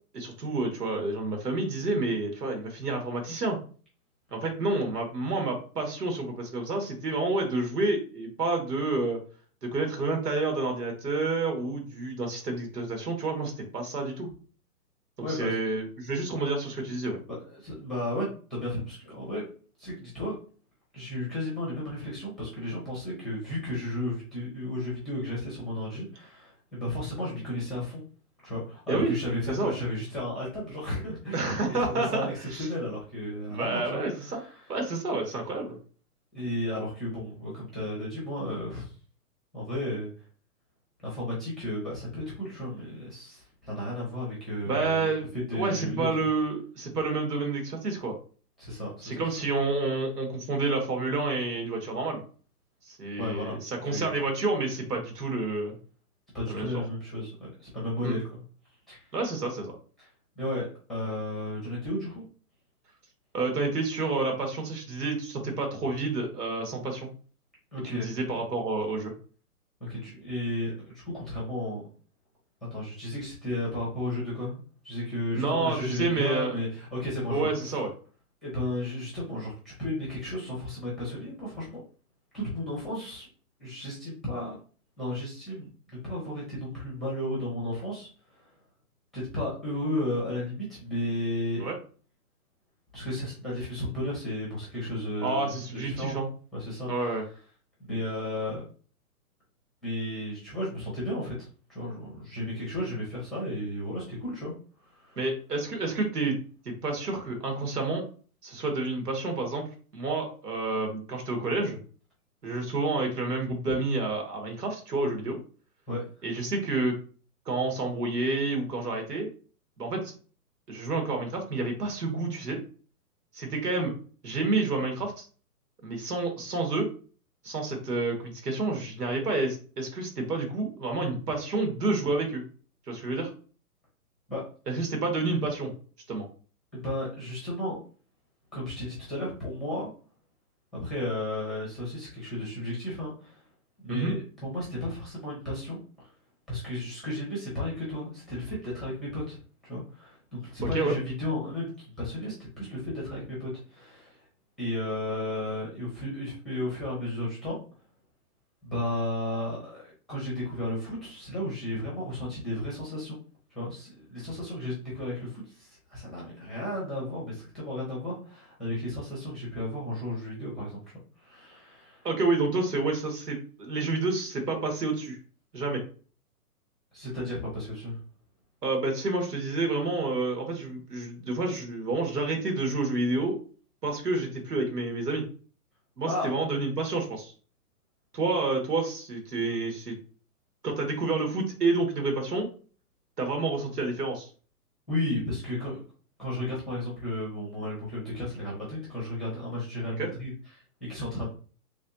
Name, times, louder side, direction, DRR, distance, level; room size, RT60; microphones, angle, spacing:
voice 1, 0.1-3.6 4.3-9.2 9.7-14.3 15.3-17.2 28.9-29.1 29.5-29.8 31.3-32.7 33.5-34.4 34.7-35.8 44.6-48.1 49.0-52.2 52.9-55.8 56.5-56.7 58.0-58.2 59.1-59.7 63.3-67.1 67.8-69.1 75.3-76.5 77.3-77.9 91.6-91.8 95.2-96.3 96.9-97.2 105.2-106.4 106.7-108.0 108.4-109.6 109.9-111.8 112.4-115.4 116.2-116.9 117.5-119.3 119.8-120.1 120.7-122.6 123.3-123.9 124.2-125.3 125.8-126.9 127.4-132.4 132.9-133.3 134.7-135.7 136.1-136.3 143.9-144.1 150.6-151.0 172.0-175.2 175.5-175.8 178.6-183.4 183.8-185.2 186.0-187.3 188.1-190.0 190.6-192.5 193.2-194.3 200.0-200.1, right 3 dB, 90° right, 2 dB, 1.8 m, -29 dB
voice 2, 15.2-15.6 17.4-19.4 19.8-20.3 20.9-28.0 28.4-34.7 36.3-38.9 39.5-40.1 41.0-46.3 48.6-49.2 53.2-53.6 53.9-54.2 56.3-58.4 58.9-59.1 60.0-60.1 60.4-62.2 67.7-68.1 68.3-68.4 69.8-71.8 72.7-77.7 78.4-81.8 82.3-83.3 83.6-84.6 85.0-85.7 86.0-88.5 89.1-91.7 92.9-96.2 96.5-97.2 97.9-98.6 99.8-104.5 104.8-105.2 115.9-116.0 134.3-134.4 136.7-137.8 138.5-139.9 140.7-143.4 143.8-146.1 146.5-154.2 154.6-157.6 158.6-163.2 163.5-170.8 171.2-172.1 176.9-178.0 186.0-186.4 194.9-195.8 196.2-200.6 200.9-201.3, left 1 dB, ahead, -5 dB, 0.8 m, -34 dB
3.6 x 3.2 x 2.7 m, 0.39 s
hypercardioid pair, 160°, 46 cm